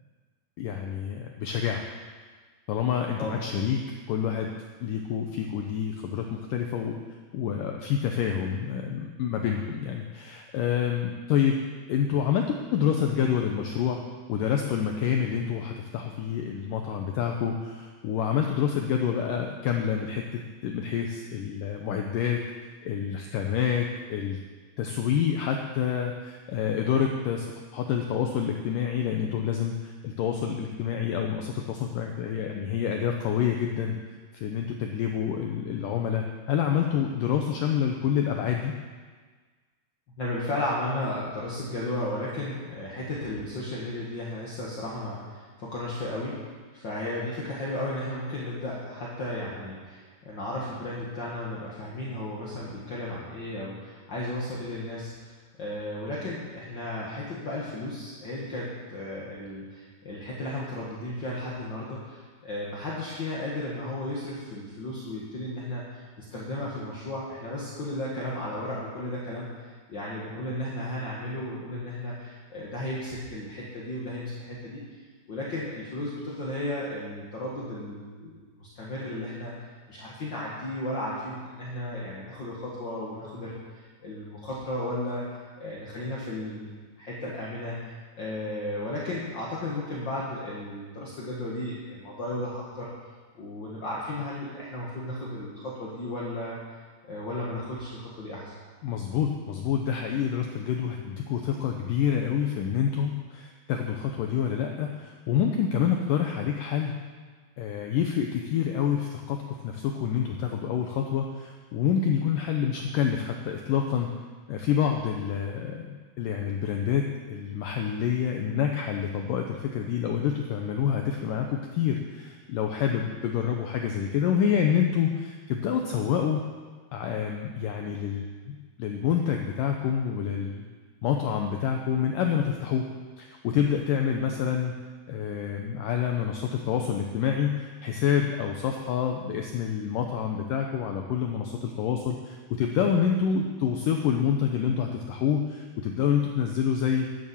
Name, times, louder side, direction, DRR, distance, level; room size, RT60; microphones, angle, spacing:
voice 1, 0.6-1.9 2.7-4.5 4.8-7.0 7.3-11.6 11.9-14.0 14.3-22.4 22.8-24.4 24.8-34.0 34.3-38.8 98.8-107.0 107.6-114.1 114.5-126.4 126.9-130.7 131.0-132.8 133.2-134.7 135.1-147.1, left 8 dB, 85° left, 3 dB, 1.9 m, -27 dB
voice 2, 40.2-46.4 46.7-74.8 75.3-85.2 85.6-86.7 87.0-92.9 93.4-96.6 97.1-98.5, left 1 dB, 50° left, -6 dB, 1.3 m, -34 dB
11.0 x 9.4 x 7.1 m, 1.5 s
omnidirectional pair, 4.8 m